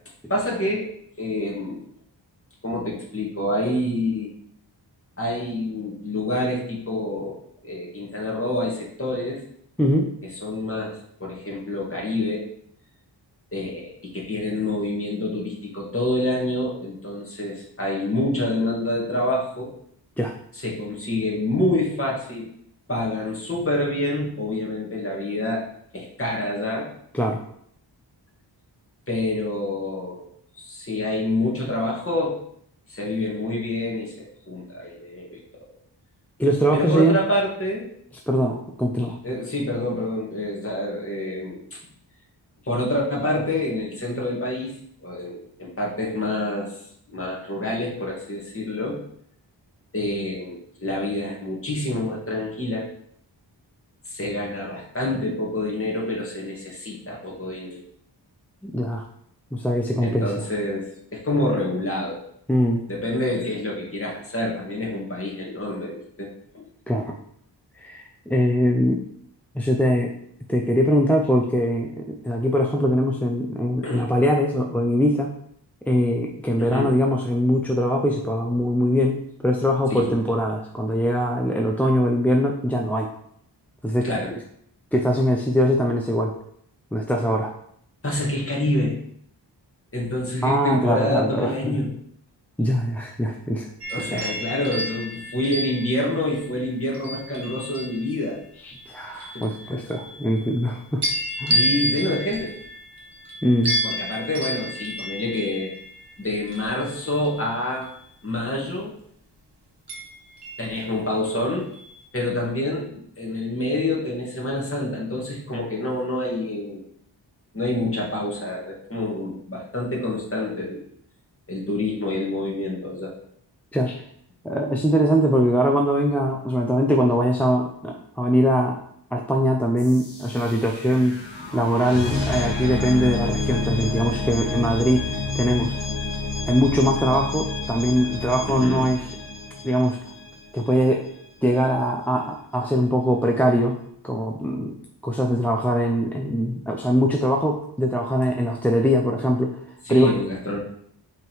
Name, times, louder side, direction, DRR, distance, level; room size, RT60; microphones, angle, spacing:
voice 1, 0.3-0.9 1.2-1.9 2.6-4.3 5.2-7.4 7.6-9.4 10.4-12.5 13.5-19.7 20.6-22.5 22.9-25.6 25.9-26.9 29.1-30.3 30.6-32.4 32.9-35.6 36.7-37.9 39.2-41.8 42.7-46.8 47.1-49.0 49.9-52.9 54.1-57.8 60.0-62.2 62.9-66.7 73.8-74.1 76.6-77.0 79.9-80.2 84.0-84.3 88.0-89.0 89.9-91.9 93.9-98.4 99.1-99.8 101.5-102.5 103.8-105.7 106.2-107.9 108.2-108.9 110.6-111.7 112.1-116.8 117.5-120.8 121.5-123.1 138.5-138.9 149.8-150.6, left 1 dB, 30° left, -3 dB, 2.1 m, -27 dB
voice 2, 9.8-10.1 20.2-20.3 27.1-27.4 36.4-37.2 38.3-39.2 58.6-59.0 59.5-60.3 62.5-62.8 66.9-67.1 67.8-69.0 69.5-70.1 70.5-75.3 75.9-83.1 83.8-84.1 84.9-86.3 86.9-87.5 90.4-91.8 92.6-93.7 94.1-94.2 98.6-101.1 101.4-101.7 103.4-103.8 123.7-124.0 124.4-128.8 129.1-131.2 131.5-135.1 135.3-135.7 136.5-139.1 139.6-140.0 140.5-141.0 141.4-143.8 144.0-144.8 145.0-149.6 149.9-150.1, equal, 5° left, 0 dB, 0.6 m, -22 dB
sound 1, 93.8-98.2 98.7-100.6 101.0-108.0 109.9-111.3 111.7-112.0, equal, 65° right, 1.8 m, -31 dB
sound 2, 129.8-140.6, left 3 dB, 70° left, 1.4 m, -29 dB
5.5 x 3.7 x 4.6 m, 0.67 s
wide cardioid pair, 80°, 43 cm